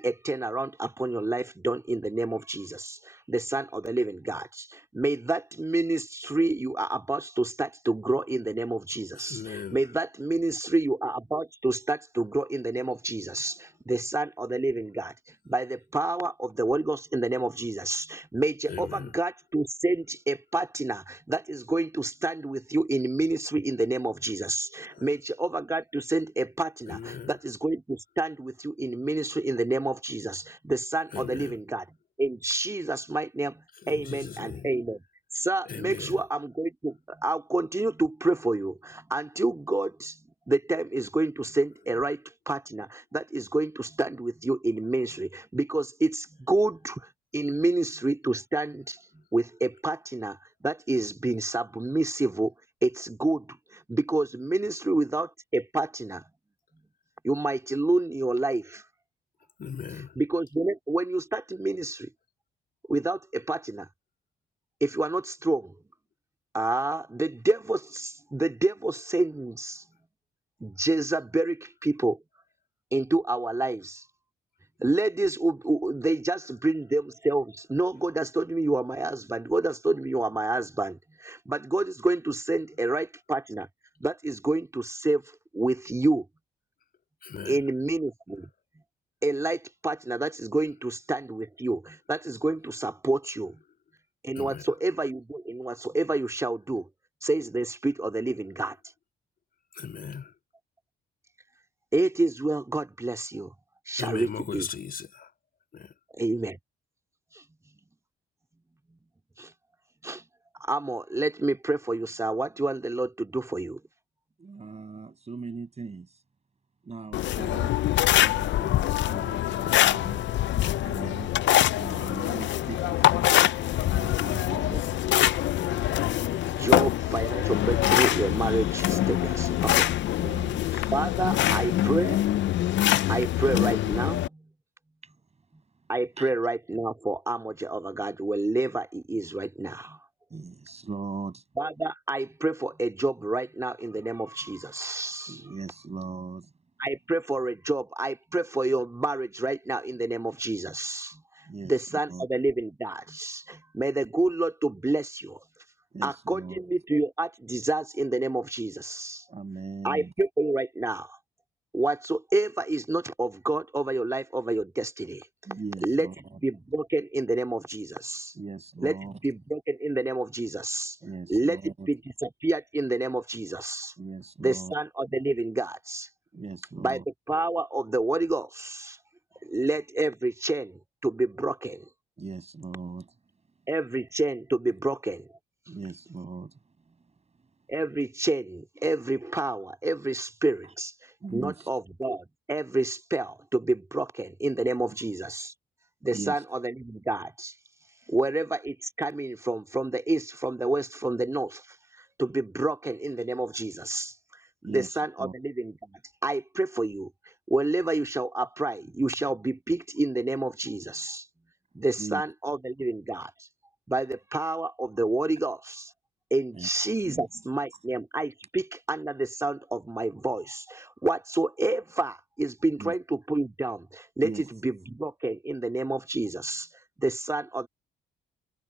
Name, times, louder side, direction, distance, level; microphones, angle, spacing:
voice 1, 0.0-31.8 32.2-35.0 35.3-40.2 40.5-52.5 52.8-56.2 57.2-58.8 60.2-62.1 62.9-63.9 64.8-65.7 66.5-69.8 70.6-72.2 72.9-74.0 74.8-83.7 84.0-86.3 87.5-88.5 89.2-93.6 94.2-96.9 97.2-98.8 101.9-103.5 103.9-104.7 106.1-106.6 107.3-107.4 108.9-109.0 109.4-109.5 110.0-110.2 110.6-113.8 124.5-124.8 126.5-129.9 130.7-132.2 133.1-134.5 135.9-140.0 140.3-140.4 141.6-145.5 146.8-155.4 156.0-159.2 159.8-161.2 161.7-165.3 165.8-166.1 166.4-168.3 168.8-171.0 171.3-173.9 174.4-176.1 176.8-177.0 177.3-179.0 179.4-181.9 183.7-185.3 187.7-195.5 196.0-197.5 198.1-201.7 202.2-204.1 204.6-207.1 207.5-211.3 211.7-213.5 213.9-215.9 216.3-226.7 227.0-227.7, right 2 dB, 15° right, 2.8 m, -29 dB
voice 2, 9.2-9.8 18.7-19.1 24.9-25.1 26.9-27.3 31.1-31.6 33.8-34.7 35.7-36.2 59.6-60.2 87.2-87.6 94.4-94.7 99.7-100.3 104.0-105.3 105.7-105.9, left 7 dB, 50° left, 5.5 m, -38 dB
voice 3, 114.4-116.2 116.8-117.8 118.2-120.2 120.8-121.3 121.7-123.2 123.9-125.0 126.6-126.7 129.5-129.9 130.2-130.9 135.0-135.1 136.2-136.3 140.3-141.4 145.3-146.5 151.5-151.8 152.1-152.2 155.9-156.6 159.3-160.1 165.5-166.4 168.3-169.2 171.0-171.9 174.0-174.7 176.3-177.0 179.4-179.5 182.2-183.2 185.7-186.6 190.6-190.7 191.2-191.7 196.1-196.4 198.1-198.2 204.6-205.3 212.0-212.2 216.5-216.7 217.1-217.2 222.8-222.9 224.2-224.4, right 4 dB, 35° right, 7.9 m, -39 dB
sound 1, 117.1-134.3, left 13 dB, 65° left, 0.5 m, -24 dB
cardioid pair, 90°, 20 cm